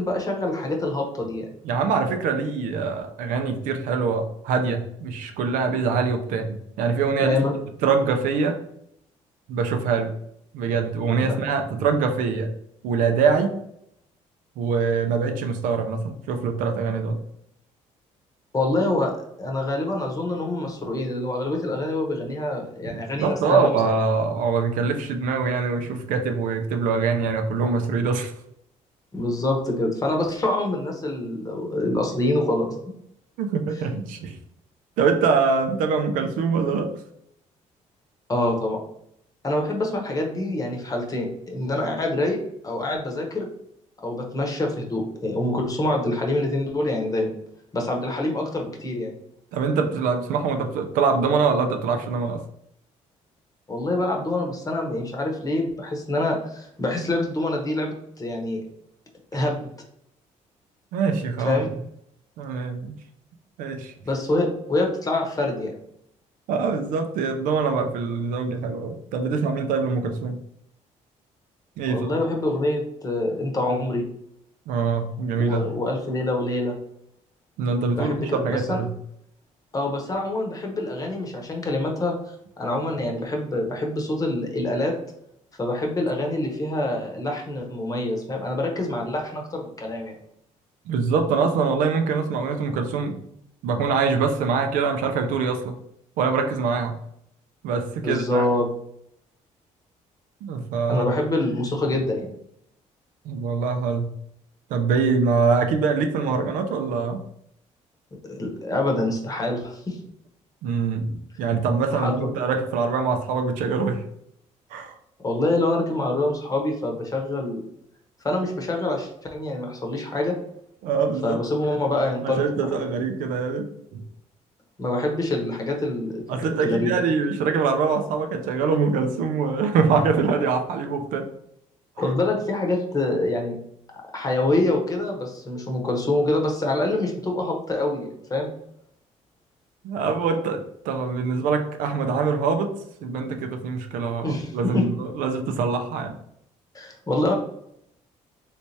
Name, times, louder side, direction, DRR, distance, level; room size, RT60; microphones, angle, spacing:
voice 1, 0.0-1.5 7.2-7.5 11.2-11.4 18.5-19.1 19.4-23.7 29.1-32.8 38.3-38.8 39.4-42.4 42.6-43.5 44.0-47.3 47.7-49.1 53.7-58.6 59.3-59.7 61.4-61.7 64.1-65.7 71.9-74.0 75.4-76.7 77.9-78.8 79.7-82.1 82.6-84.9 85.6-90.2 98.0-98.7 100.9-102.3 108.1-110.0 111.9-112.3 115.2-117.6 118.2-120.3 121.2-122.4 124.8-126.9 132.0-133.6 134.1-138.5 144.2-144.9 146.7-147.3, left 2 dB, 25° left, 1 dB, 0.9 m, -25 dB
voice 2, 1.6-6.5 6.8-7.4 7.8-8.6 9.5-10.1 10.5-12.5 12.8-13.6 14.6-17.2 22.9-28.3 33.4-34.4 35.0-36.9 40.4-40.5 49.5-52.4 60.9-61.6 62.4-63.0 63.6-63.9 66.5-70.4 71.8-72.2 74.7-75.6 77.6-78.9 90.9-93.2 93.6-95.8 96.2-97.0 97.6-98.4 100.4-101.0 101.9-102.0 103.2-104.1 104.7-107.2 110.6-114.0 114.7-114.9 120.8-121.4 122.2-124.0 126.3-131.3 139.8-146.2, right 5 dB, 90° right, 6 dB, 0.5 m, -24 dB
3.3 x 3.2 x 2.7 m, 0.73 s
cardioid pair, 100°, 13 cm